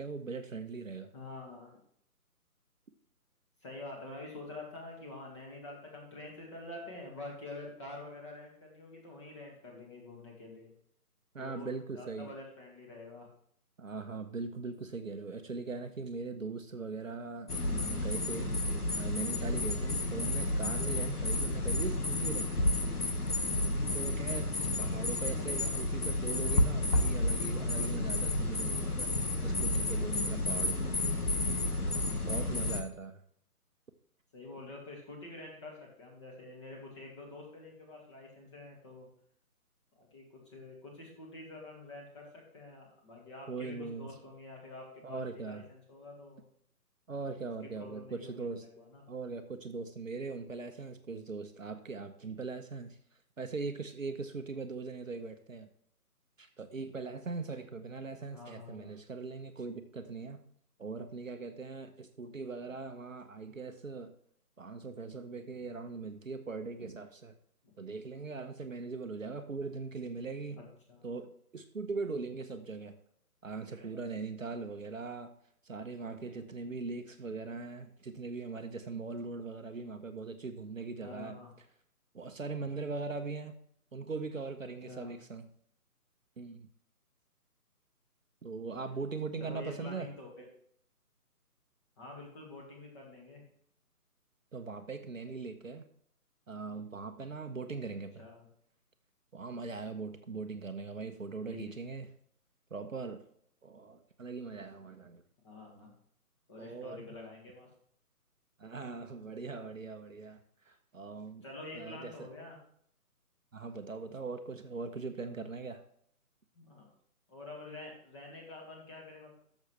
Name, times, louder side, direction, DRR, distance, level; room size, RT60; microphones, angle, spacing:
voice 1, 0.0-1.1 11.3-12.3 13.8-18.6 19.0-22.5 23.9-29.1 29.4-31.0 32.2-33.2 43.5-44.1 45.0-45.6 47.1-48.6 49.1-53.0 53.4-55.7 56.4-60.4 60.8-64.1 64.6-67.3 67.8-70.6 71.0-73.0 73.4-75.3 75.6-81.4 82.1-83.5 83.9-85.5 86.4-86.7 88.4-90.1 94.5-95.9 96.5-98.2 99.3-102.1 102.7-103.2 103.6-105.2 106.6-107.0 108.6-111.4 111.7-112.3 113.5-115.8, right 4 dB, 55° right, 7 dB, 1.0 m, -40 dB
voice 2, 1.1-1.7 3.6-10.7 11.4-13.3 25.6-26.0 34.3-39.1 40.0-46.4 47.8-49.0 58.3-58.9 65.6-65.7 70.6-71.1 81.0-81.5 84.9-85.2 89.4-90.4 92.0-93.4 98.2-98.5 101.4-101.7 105.4-105.9 106.5-107.7 111.4-112.6 116.6-116.9 117.3-119.3, left 2 dB, 20° left, -1 dB, 1.9 m, -47 dB
sound 1, 17.5-32.8, left 2 dB, 70° left, 1.6 m, -31 dB
14.0 x 6.5 x 3.3 m, 0.65 s
figure-of-eight pair, 150°, 46 cm